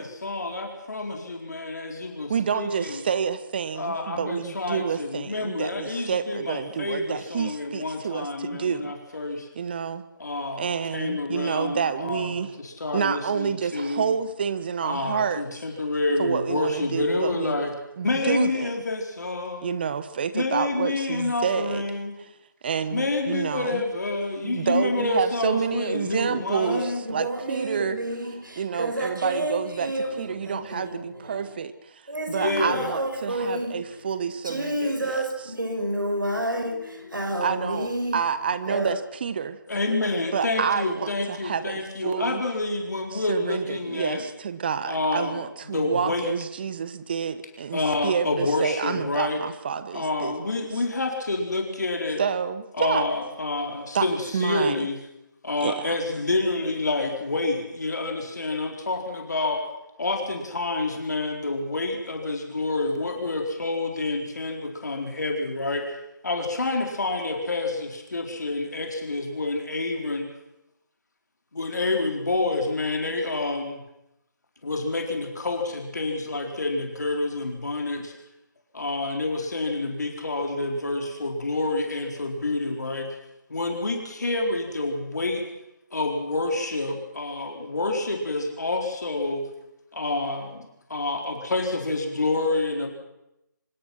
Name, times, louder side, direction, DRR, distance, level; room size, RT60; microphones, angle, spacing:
voice 1, 0.0-3.0 3.8-9.5 10.2-14.1 14.8-17.7 18.0-19.7 20.3-22.1 22.9-27.0 32.3-32.9 39.7-44.2 44.9-45.4 45.7-46.3 47.7-49.4 49.9-52.2 52.8-55.0 55.4-59.6 60.0-66.0 66.2-70.3 71.5-73.8 74.6-78.1 78.7-83.2 83.5-85.5 85.9-89.5 89.9-90.6 90.9-92.9, left 2 dB, 55° left, 2 dB, 4.3 m, -28 dB
voice 2, 2.3-8.9 9.5-10.0 10.6-12.5 12.9-15.4 16.2-17.5 18.0-18.7 19.6-21.8 22.2-22.3 22.6-23.8 24.4-28.0 28.6-29.9 30.2-32.0 32.3-35.2 37.4-39.6 40.1-42.4 43.1-50.5 52.2-53.0 53.9-54.1 54.3-54.9 55.6-56.0, right 7 dB, 30° right, 13 dB, 1.1 m, -29 dB
voice 3, 26.3-31.6 32.1-33.8 34.4-38.2 38.7-39.0, right 1 dB, 75° right, 4 dB, 6.2 m, -30 dB
25.5 x 20.0 x 6.1 m, 0.87 s
figure-of-eight pair, 155°, 11 cm